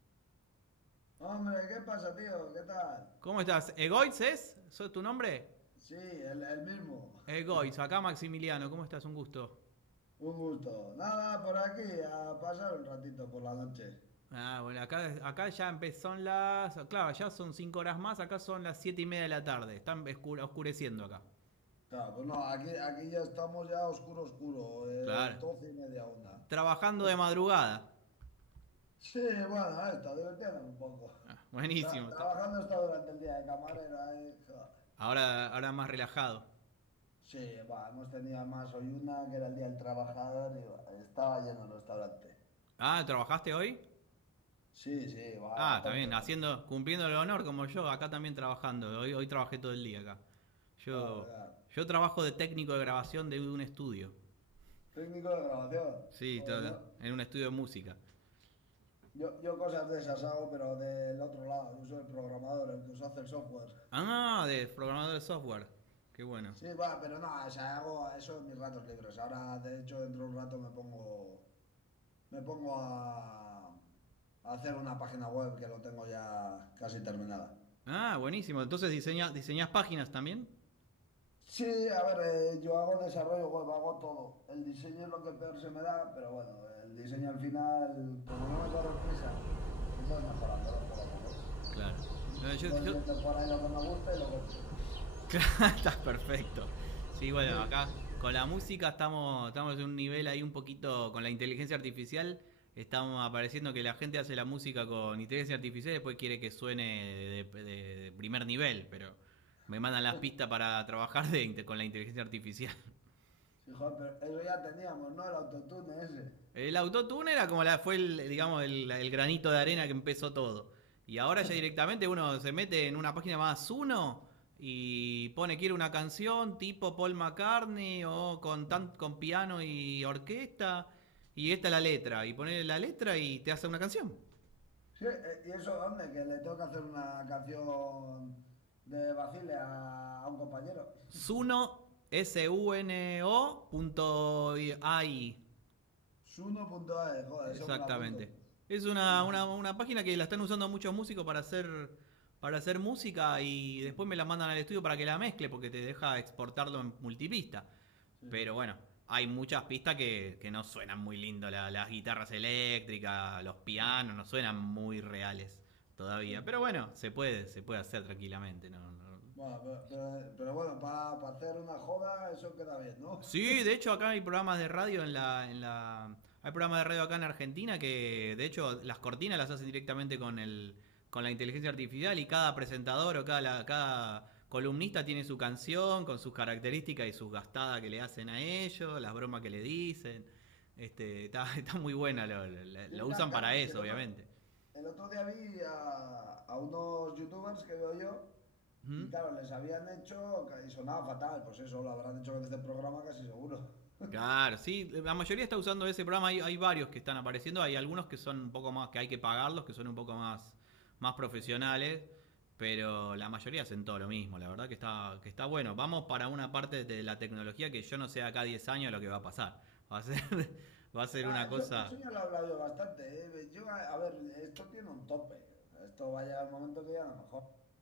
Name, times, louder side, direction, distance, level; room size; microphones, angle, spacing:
voice 1, 1.2-3.1 5.8-7.6 10.2-14.0 21.9-26.4 29.0-31.2 31.8-34.7 37.2-42.3 44.7-46.3 50.9-51.5 54.9-56.0 56.4-56.8 59.1-63.9 66.6-71.4 72.3-73.8 74.4-77.5 81.4-89.4 90.0-91.4 92.3-95.3 97.4-97.7 109.6-109.7 110.1-110.2 113.7-116.3 121.4-121.6 135.0-138.4 138.9-141.3 146.3-148.3 149.1-149.4 153.8-154.0 158.2-158.4 163.8-163.9 166.3-166.4 169.3-173.6 189.5-189.7 192.9-194.0 194.7-198.2 199.0-203.7 204.0-204.2 221.2-227.4, left 2 dB, 25° left, 0.9 m, -41 dB
voice 2, 3.3-5.4 7.3-9.5 14.3-21.2 25.1-25.4 26.5-27.8 31.3-32.1 35.0-36.4 42.8-43.8 45.6-50.2 50.8-51.2 51.7-54.1 56.2-58.0 63.9-65.7 66.2-66.5 77.9-80.5 91.7-92.0 92.4-92.9 95.3-97.9 98.2-102.4 102.8-109.1 109.7-112.8 116.5-120.6 121.1-124.2 124.6-130.8 131.4-134.1 141.1-141.7 142.1-145.3 147.5-148.3 148.7-151.9 152.4-157.6 158.3-158.8 159.1-165.5 166.0-169.3 173.3-176.2 176.4-180.7 181.1-184.2 184.5-190.2 190.8-194.1 198.8-199.1 204.1-210.4 211.0-212.0 212.6-219.5 219.9-221.9, right 7 dB, 55° right, 0.4 m, -36 dB
sound 1, 88.3-98.7, right 1 dB, 15° right, 2.4 m, -40 dB
12.5 x 5.2 x 5.9 m
head